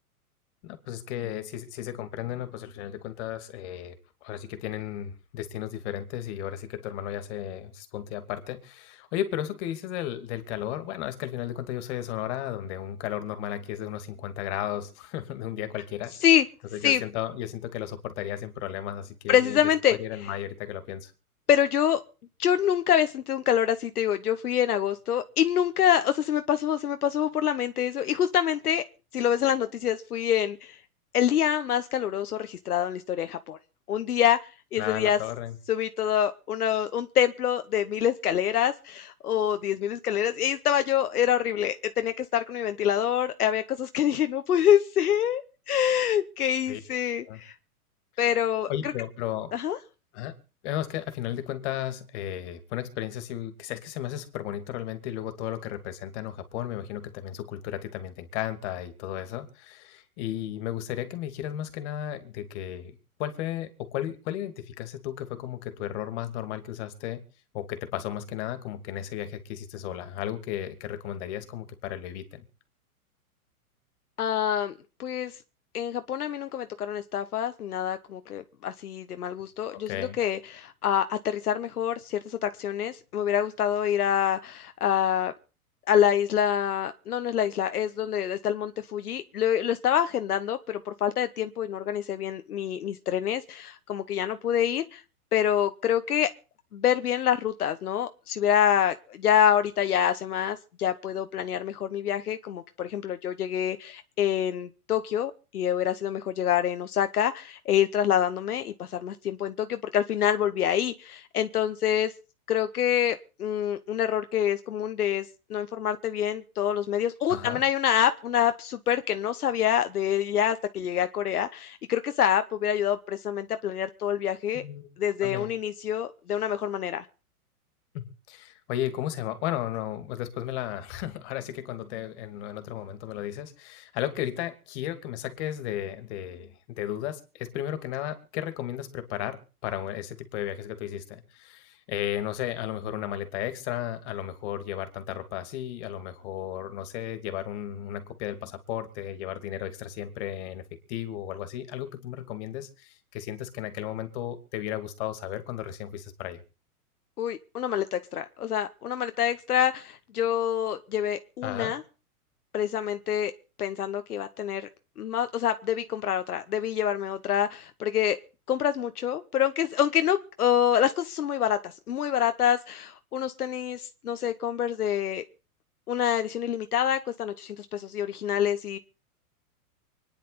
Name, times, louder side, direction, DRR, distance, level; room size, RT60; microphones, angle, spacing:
voice 1, 0.6-4.0 4.2-16.1 16.7-21.1 34.8-35.6 46.7-46.8 47.2-47.4 48.7-49.5 50.1-50.3 50.6-67.2 67.5-72.5 79.7-80.2 117.3-117.6 124.5-124.9 125.2-125.5 127.9-150.6 150.9-156.4 161.4-161.7, left 12 dB, 50° left, 10 dB, 2.7 m, -34 dB
voice 2, 19.3-20.3 21.5-22.0 22.4-28.8 29.1-30.8 31.1-33.6 33.9-35.2 35.7-47.5 48.2-48.9 49.5-49.8 74.2-74.7 75.0-75.4 75.7-85.3 85.9-95.0 95.3-96.3 96.7-112.1 112.5-124.6 125.0-127.1 157.2-161.8 162.5-163.3 163.6-164.7 165.0-168.2 168.5-175.2 175.9-178.8, left 10 dB, 80° left, 10 dB, 1.1 m, -26 dB
25.0 x 10.5 x 4.2 m, 0.35 s
hypercardioid pair, 120°, 44 cm